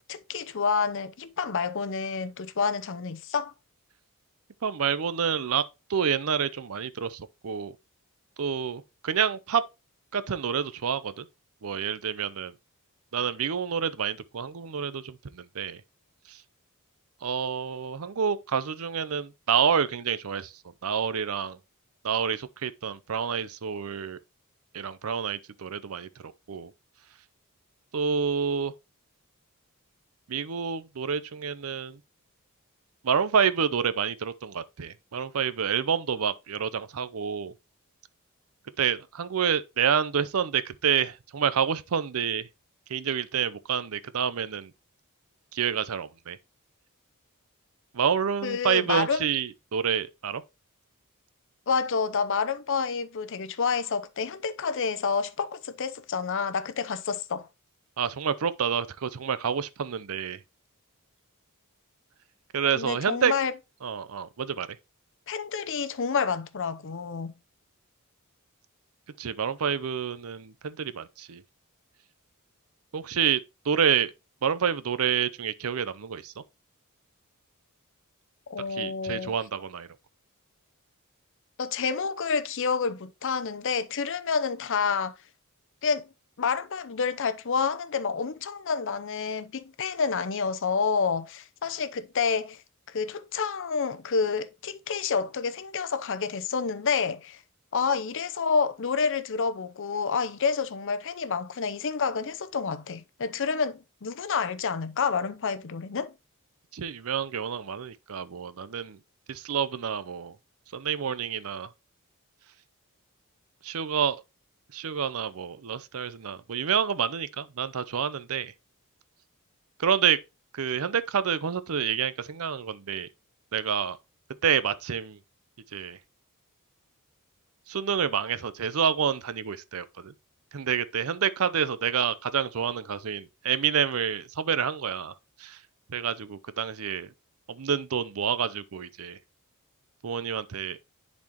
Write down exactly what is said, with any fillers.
특히 좋아하는 힙합 말고는 또 좋아하는 장르 있어? 힙합 말고는 락도 옛날에 좀 많이 들었었고, 또 그냥 팝 같은 노래도 좋아하거든? 뭐 예를 들면은 나는 미국 노래도 많이 듣고 한국 노래도 좀 듣는데, 어, 한국 가수 중에는 나얼 굉장히 좋아했었어. 나얼이랑, 나얼이 속해 있던 브라운 아이드 소울이랑 브라운 아이즈 노래도 많이 들었고, 또 미국 노래 중에는 마룬 파이브 노래 많이 들었던 것 같아. 마룬 파이브 앨범도 막 여러 장 사고, 그때 한국에 내한도 했었는데, 그때 정말 가고 싶었는데, 개인적일 때문에 못 가는데, 그 다음에는 기회가 잘 없네. 마룬 그 파이브 마룬 혹시 노래 알아? 맞아. 나 마룬파이브 되게 좋아해서 그때 현대카드에서 슈퍼콘서트 했었잖아. 나 그때 갔었어. 아, 정말 부럽다. 나 그거 정말 가고 싶었는데. 근데 그래서 현대, 정말 어, 어, 먼저 말해. 팬들이 정말 많더라고. 그치, 마룬 파이브는 팬들이 많지. 혹시 노래, 마룬 파이브 노래 중에 기억에 남는 거 있어? 딱히 제일 어, 좋아한다거나 이런 거. 너 제목을 기억을 못 하는데 들으면은 다 그냥 마룬파이브 노래를 다 좋아하는데 막 엄청난 나는 빅팬은 아니어서 사실 그때 그 초청 그 티켓이 어떻게 생겨서 가게 됐었는데 아 이래서 노래를 들어보고 아 이래서 정말 팬이 많구나 이 생각은 했었던 것 같아. 들으면 누구나 알지 않을까? 마룬파이브 노래는? 그치, 유명한 게 워낙 많으니까, 뭐, 나는 This Love나 뭐, Sunday Morning이나 슈거, 슈거나 뭐, Lost Stars나, 뭐, 유명한 거 많으니까 난 다 좋아하는데, 그런데 그 현대카드 콘서트 얘기하니까 생각난 건데, 내가 그때 마침 이제 수능을 망해서 재수학원 다니고 있을 때였거든. 근데 그때 현대카드에서 내가 가장 좋아하는 가수인 에미넴을 섭외를 한 거야. 그래가지고 그 당시에 없는 돈 모아가지고 이제 부모님한테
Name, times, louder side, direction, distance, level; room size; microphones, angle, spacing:
voice 1, 0.1-3.5 48.4-49.2 51.7-57.5 62.7-63.5 65.3-67.3 78.5-79.3 81.6-85.2 85.8-86.1 86.4-92.6 92.9-97.4 97.7-106.1, left 5 dB, 60° left, 0.6 m, -28 dB
voice 2, 4.6-5.6 5.9-7.8 8.4-9.6 10.1-11.3 11.6-12.5 13.1-15.8 16.3-16.4 17.2-20.5 20.8-21.6 22.0-24.2 24.7-26.7 27.9-28.7 30.3-32.0 33.0-37.5 38.8-42.5 42.9-44.7 45.5-46.4 47.9-50.4 58.0-60.4 62.5-63.3 63.8-64.8 69.2-71.4 72.9-73.4 73.7-74.1 74.4-76.3 78.7-79.9 106.7-109.0 109.3-110.4 110.7-111.7 113.6-114.2 114.7-118.5 119.8-120.2 120.5-123.1 123.5-124.0 124.4-125.2 125.7-126.0 127.7-130.1 130.5-135.1 135.4-135.6 135.9-137.1 137.5-139.2 140.0-140.8, right 7 dB, 70° right, 0.6 m, -28 dB
10.5 x 4.2 x 2.9 m
head